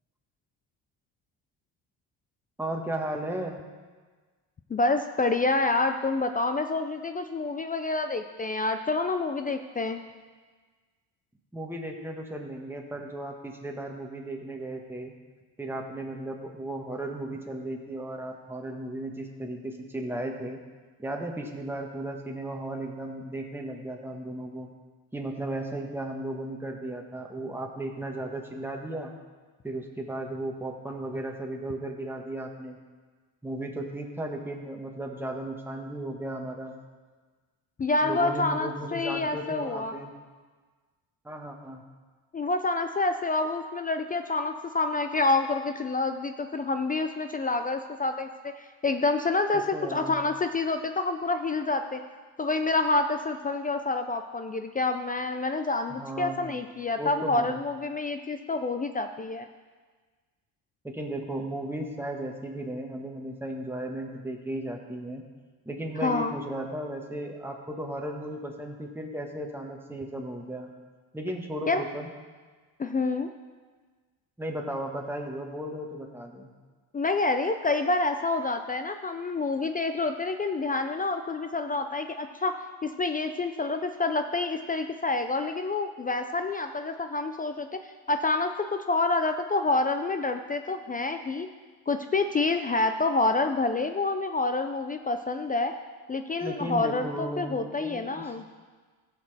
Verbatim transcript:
और क्या हाल है? बस बढ़िया यार। तुम बताओ। मैं सोच रही थी कुछ मूवी वगैरह देखते हैं यार। चलो ना मूवी देखते हैं। मूवी देखने तो चल लेंगे, पर जो आप पिछले बार मूवी देखने गए थे, फिर आपने मतलब वो हॉरर मूवी चल रही थी और आप हॉरर मूवी में जिस तरीके से चिल्लाए थे, याद है? पिछली बार पूरा सिनेमा हॉल एकदम देखने लग गया था हम दोनों को कि मतलब ऐसा ही क्या हम लोगों ने कर दिया था। वो आपने इतना ज्यादा चिल्ला दिया, फिर उसके बाद वो पॉपकॉर्न वगैरह सब इधर उधर गिरा दिया आपने। मूवी तो ठीक था, लेकिन मतलब ज्यादा नुकसान भी हो गया हमारा। यार वो लोगों ने अचानक लोग से मुझे ही जानते ऐसे थे वहां हुआ। पे। हाँ हाँ हाँ। वो अचानक से ऐसे हुआ। वो उसमें लड़की अचानक से सामने आके आओ करके चिल्ला दी, तो फिर हम भी उसमें चिल्ला गए उसके साथ ऐसे। एकदम से ना, वो जैसे तो कुछ है। अचानक से चीज होती है तो हम पूरा हिल जाते हैं। तो वही मेरा हाथ ऐसे उछल गया और सारा पॉपकॉर्न गिर गया। अब मैं मैंने जानबूझ के ऐसा हाँ, नहीं किया वो था। अब तो है। हॉरर मूवी में ये चीज तो हो ही जाती है। लेकिन देखो, मूवीज चाहे जैसी भी रहे, हमें हमेशा इंजॉयमेंट देके ही जाती है। लेकिन मैं ये हाँ। पूछ रहा था, वैसे आपको तो हॉरर मूवी पसंद थी, फिर कैसे अचानक से ये सब हो गया? लेकिन छोड़ो यार। वो सब। हम्म। नहीं, बताओ, आप बता ही दो, बोल रहे हो तो बता दो। मैं कह रही हूँ कई बार ऐसा हो जाता है ना, हम मूवी देख रहे होते हैं लेकिन ध्यान में ना और कुछ भी चल रहा होता है कि अच्छा इसमें ये सीन चल रहा है तो इसका लगता है इस तरीके से आएगा, और लेकिन वो वैसा नहीं आता जैसा हम सोच रहे थे। अचानक से कुछ और आ जाता है, तो हॉरर में डरते तो हैं ही। कुछ भी चीज है तो हॉरर, भले वो हमें हॉरर मूवी पसंद है लेकिन लेकिन हॉरर देखो, तो फिर होता ही है ना।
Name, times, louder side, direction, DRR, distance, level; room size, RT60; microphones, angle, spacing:
voice 1, 2.6-3.6 11.5-15.1 15.6-20.6 21.0-24.7 25.1-29.1 29.6-32.8 33.4-36.8 38.0-40.1 41.2-41.8 49.5-50.2 55.9-56.6 57.0-57.6 60.8-65.2 65.6-70.7 71.1-72.1 74.4-76.5 96.4-98.3, right 1 dB, 5° right, 1 dB, 1.4 m, -35 dB
voice 2, 4.7-10.0 37.8-40.0 42.3-52.0 52.4-59.5 66.0-66.4 71.7-71.8 72.8-73.3 76.9-87.8 88.1-91.5 91.9-95.7 96.1-98.4, left 3 dB, 20° left, 7 dB, 0.4 m, -28 dB
15.0 x 6.7 x 3.4 m, 1.4 s
supercardioid pair, 90°, 41 cm